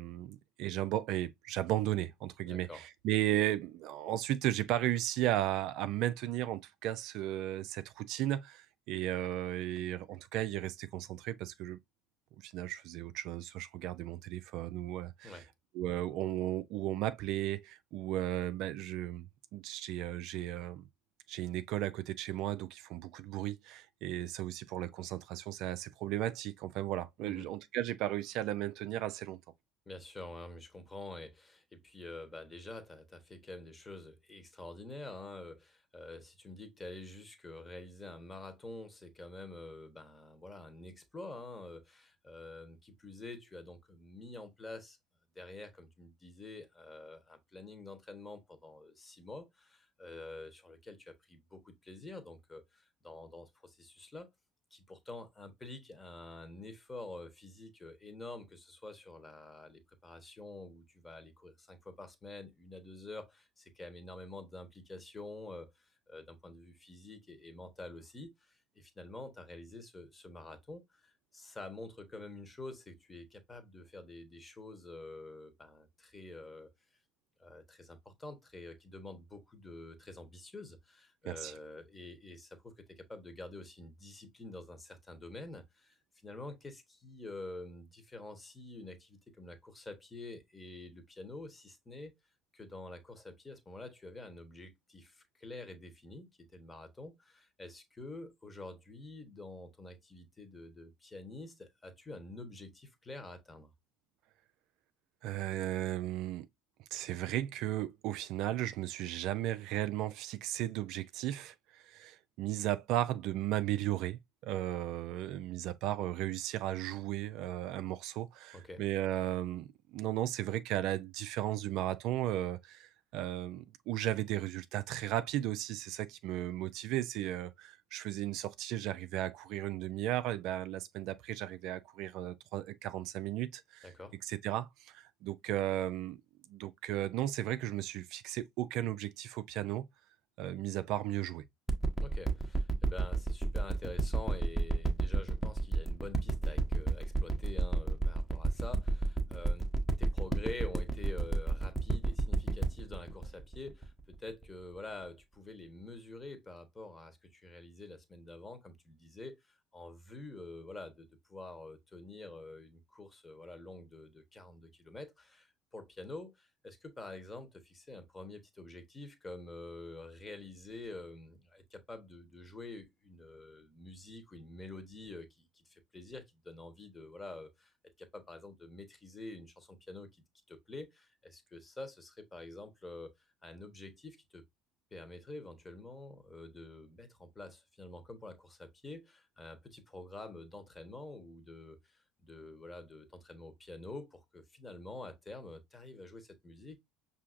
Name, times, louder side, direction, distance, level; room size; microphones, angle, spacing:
voice 1, 0.0-11.8 12.4-15.4 15.7-19.3 19.5-20.9 21.3-29.4 81.2-81.5 105.2-106.5 106.9-119.7 119.9-133.9 134.2-136.2 136.5-139.9 140.4-141.4, right 13 dB, 65° right, 0.3 m, -35 dB
voice 2, 2.5-2.8 15.2-15.5 27.2-27.5 29.9-45.0 45.3-54.3 54.7-76.7 77.4-92.1 92.5-103.7 118.5-118.8 133.8-134.2 142.0-149.7 150.0-184.4 184.9-196.8, left 2 dB, 20° left, 1.2 m, -48 dB
sound 1, 141.7-154.4 155.0-155.1, right 3 dB, ahead, 0.9 m, -31 dB
5.6 x 2.7 x 2.5 m
hypercardioid pair, 70°, 0 cm